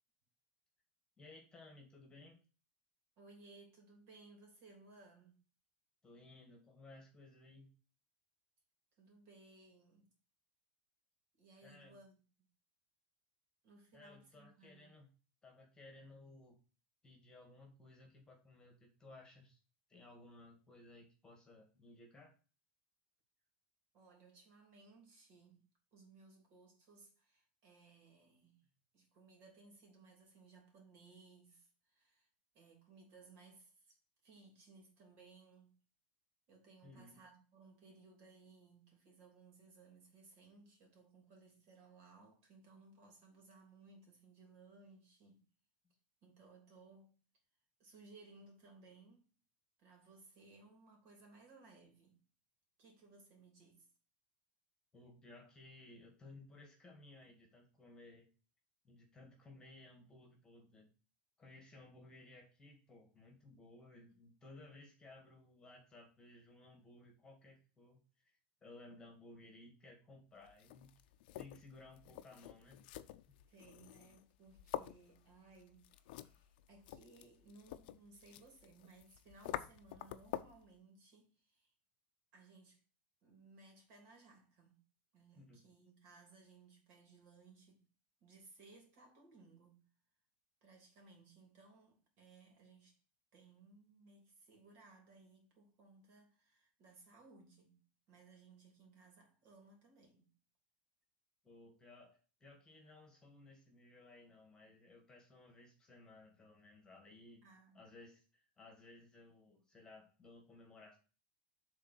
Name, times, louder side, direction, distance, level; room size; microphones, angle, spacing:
voice 1, 1.2-2.4 6.0-7.7 11.6-12.0 13.9-15.1 15.4-16.6 17.0-19.6 19.9-22.3 36.8-37.2 54.9-58.3 58.8-60.9 61.4-68.0 68.6-71.0 71.4-72.8 85.3-85.6 101.4-107.5 107.7-111.0, left 2 dB, 15° left, 2.0 m, -59 dB
voice 2, 3.2-5.4 9.0-10.1 11.4-12.1 13.6-15.0 23.9-25.6 25.9-28.6 28.9-32.3 32.5-34.0 34.2-35.7 36.5-45.4 46.2-47.1 47.8-49.3 49.8-52.2 52.8-53.9 73.5-81.7 82.3-82.8 83.2-84.8 85.1-87.9 88.2-89.9 90.6-93.0 93.3-100.3 107.4-107.9, right 3 dB, 50° right, 3.1 m, -62 dB
sound 1, 70.5-80.7, left 13 dB, 70° left, 0.6 m, -49 dB
6.7 x 3.8 x 6.0 m
supercardioid pair, 145°, 5 cm